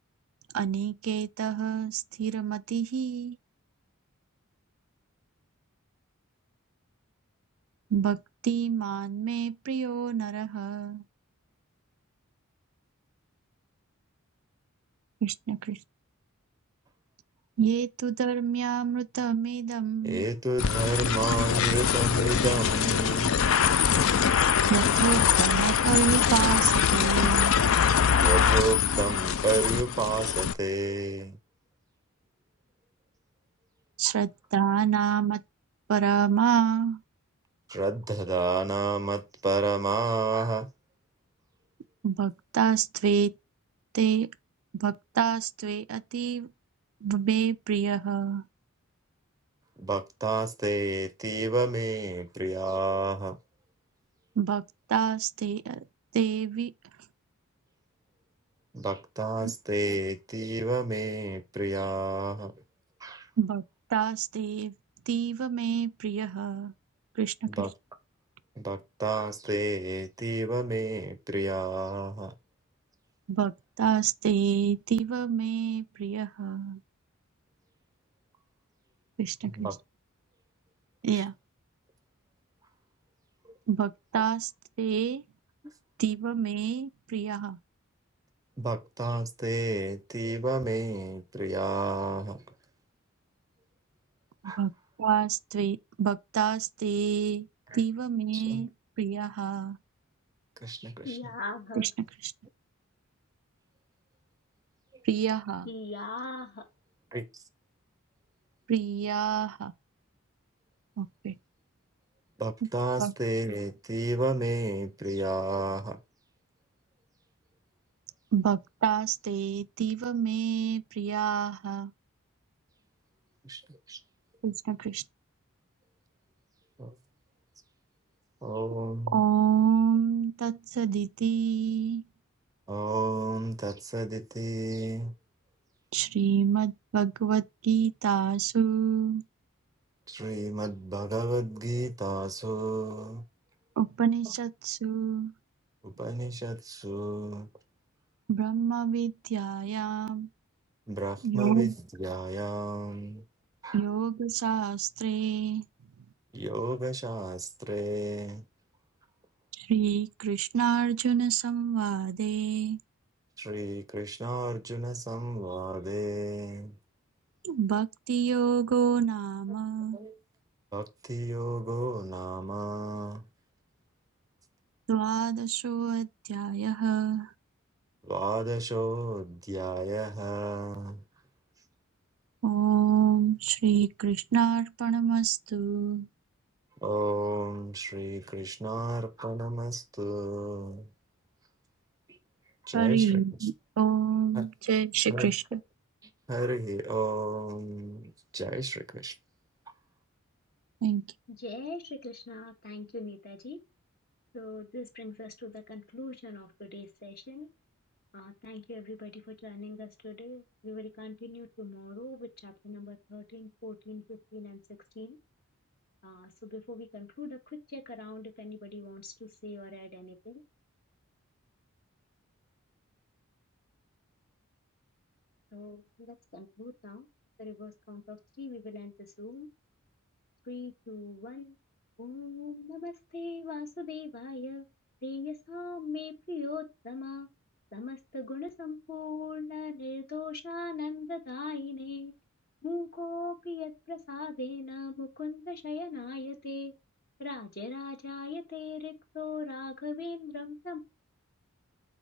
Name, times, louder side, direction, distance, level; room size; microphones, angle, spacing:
voice 1, 0.5-3.4 7.9-11.0 15.2-15.8 17.6-20.3 24.7-27.6 34.0-35.4 35.9-37.0 42.0-43.3 43.9-44.3 44.7-46.5 47.0-48.4 54.4-54.6 54.9-55.8 56.1-56.7 59.4-59.5 63.4-63.6 63.9-64.7 65.1-66.7 67.2-67.7 73.3-76.8 79.2-79.7 81.0-81.3 83.7-84.5 84.8-85.2 86.0-87.6 94.4-94.7 95.0-97.5 97.7-98.7 99.0-99.8 101.8-101.9 102.2-102.3 105.0-105.7 108.7-109.7 111.0-111.4 113.0-113.1 118.3-121.9 124.4-125.0 129.1-132.0 135.9-139.2 143.8-145.3 148.3-150.3 151.2-151.7 153.7-155.7 159.6-162.8 167.4-170.0 174.9-177.3 182.4-186.1 192.7-195.6 200.8-201.0, right 8 dB, 75° right, 0.4 m, -27 dB
voice 2, 20.0-23.3 23.8-23.9 28.2-31.4 34.1-34.2 37.7-40.7 49.8-53.4 58.7-62.5 63.0-63.3 67.5-67.7 68.6-72.3 79.6-79.8 81.1-81.2 85.6-85.7 88.6-92.4 94.4-94.6 97.7-97.8 98.3-98.7 100.6-101.2 107.1-107.2 112.4-116.0 123.4-123.6 123.9-124.0 126.8-126.9 128.4-129.2 132.7-135.1 140.1-143.2 145.8-147.5 150.9-151.7 152.0-153.2 153.6-153.8 156.3-158.5 163.4-166.8 169.9-170.2 170.7-173.3 178.0-181.0 186.8-190.9 192.6-193.5 194.3-194.4 195.1-195.3 196.3-199.1, right 2 dB, 15° right, 0.5 m, -31 dB
sound 1, 20.6-30.5, left 7 dB, 65° left, 0.4 m, -23 dB
voice 3, 101.0-101.9 105.6-106.7 201.3-203.6 204.3-207.5 208.1-214.6 214.9-215.2 216.0-217.4 217.7-220.4 225.5-227.1 227.4-229.5 230.4-231.5 232.0-234.6 235.0-237.3 237.7-242.1 242.6-246.7 247.2-250.8, left 3 dB, 45° left, 1.6 m, -40 dB
6.2 x 4.2 x 4.8 m
head